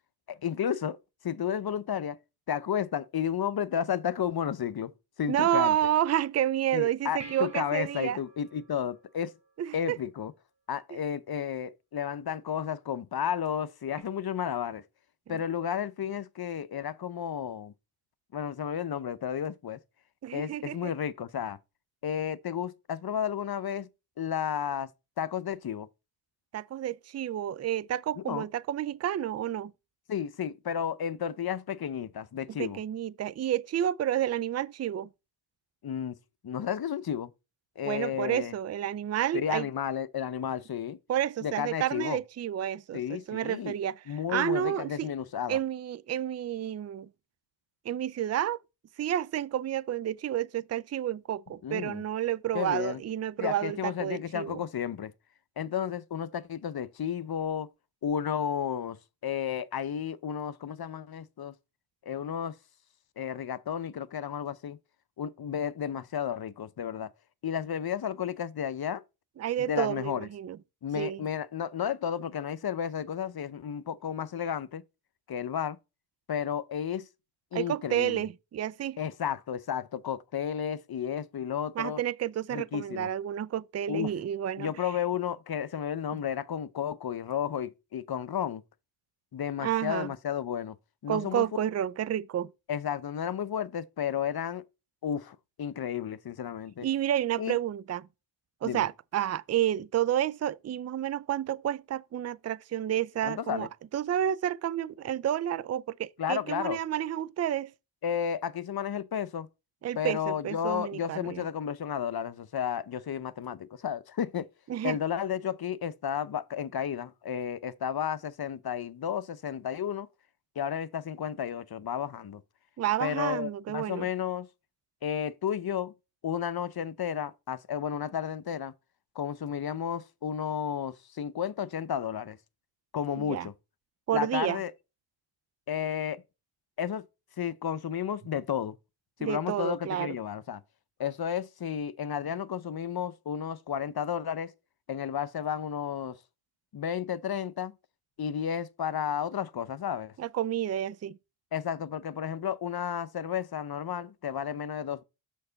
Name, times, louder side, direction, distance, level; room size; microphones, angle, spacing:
voice 1, 0.3-1.0 1.2-2.2 2.5-4.9 5.2-5.8 6.7-9.3 9.7-10.3 10.7-14.8 15.3-17.7 18.3-19.8 20.3-21.6 22.0-23.9 24.2-24.9 25.2-25.9 28.2-28.4 30.1-32.8 35.8-36.1 36.4-37.3 37.8-38.5 39.3-41.0 41.4-42.2 42.9-43.8 44.1-45.6 51.6-52.0 52.5-53.0 53.4-55.1 55.6-57.7 58.0-59.0 59.2-61.5 62.0-62.5 63.2-64.8 65.2-67.1 67.4-69.0 69.6-70.3 70.8-74.8 75.3-75.8 76.3-77.1 77.5-78.2 79.0-82.0 82.5-83.1 83.9-84.1 84.6-88.6 89.3-90.8 91.0-91.5 92.7-94.6 95.0-96.9 97.4-97.6 98.6-98.9 103.2-103.7 106.2-106.8 108.0-109.5 109.9-114.5 114.8-120.1 120.6-122.4 123.0-124.5 125.0-125.9 126.2-128.7 129.2-132.4 132.9-133.5 134.1-134.7 135.7-136.2 136.8-137.0 137.4-138.8 139.2-140.6 141.0-144.5 144.9-146.2 146.7-147.7 148.2-150.1 151.5-155.0, left 8 dB, 50° left, 0.7 m, -32 dB
voice 2, 5.3-8.2 9.6-10.0 15.3-15.4 20.2-20.9 26.5-29.7 32.6-35.1 37.9-39.7 41.1-44.0 44.3-45.1 45.5-47.1 47.8-48.6 49.0-54.6 69.4-70.6 71.0-71.2 77.5-79.0 81.8-84.7 89.6-90.1 91.1-92.5 96.8-98.1 98.6-107.7 109.8-111.4 114.7-115.0 122.8-124.1 133.2-133.5 134.1-134.6 139.2-140.2 150.2-151.2, right 11 dB, 35° right, 0.4 m, -30 dB
sound 1, 7.2-9.9 14.0-14.1, right 4 dB, 60° right, 2.2 m, -49 dB
6.5 x 5.5 x 3.9 m
cardioid pair, 55°, 48 cm